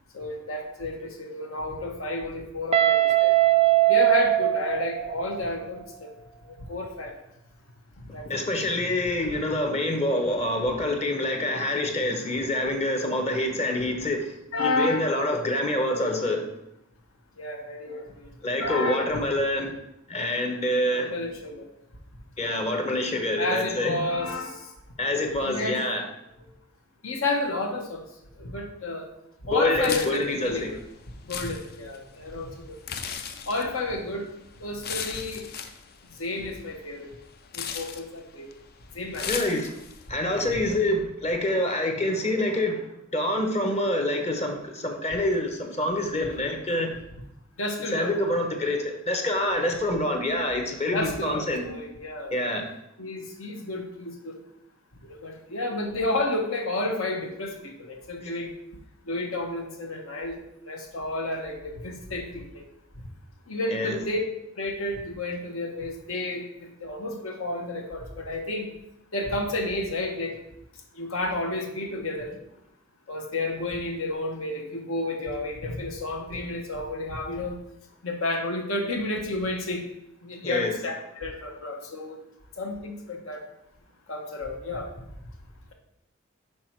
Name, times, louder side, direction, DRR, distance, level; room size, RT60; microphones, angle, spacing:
voice 1, 0.1-3.4 3.9-6.1 6.5-7.1 8.0-8.3 13.0-13.2 14.5-15.2 15.9-16.5 17.4-18.3 18.6-19.3 20.9-21.7 23.4-24.7 25.4-25.8 27.0-28.0 28.4-29.1 29.4-30.8 31.2-32.8 33.4-34.3 34.6-35.5 36.2-37.1 37.5-38.5 38.9-39.3 47.6-48.1 50.9-52.3 53.0-54.4 55.1-58.5 59.1-62.7 63.5-64.2 64.6-68.7 69.1-70.3 70.9-72.3 73.1-77.6 78.0-79.8 80.2-82.2 82.6-83.4 84.1-84.9, left 2 dB, 70° left, 2 dB, 1.2 m, -31 dB
Guitar, 2.7-5.5, right 15 dB, 30° right, 0.4 m, -21 dB
voice 2, 8.2-16.4 18.4-19.7 20.1-21.1 22.4-23.9 25.0-26.0 29.5-30.7 39.3-39.8 40.1-42.8 43.1-47.0 47.9-51.7 52.3-52.6 58.2-58.3 63.7-64.0 80.4-80.7, left 1 dB, 30° left, 4 dB, 1.0 m, -26 dB
sound 1, 29.8-40.1, left 7 dB, 50° left, 0.5 m, -38 dB
6.0 x 5.0 x 4.5 m, 0.83 s
head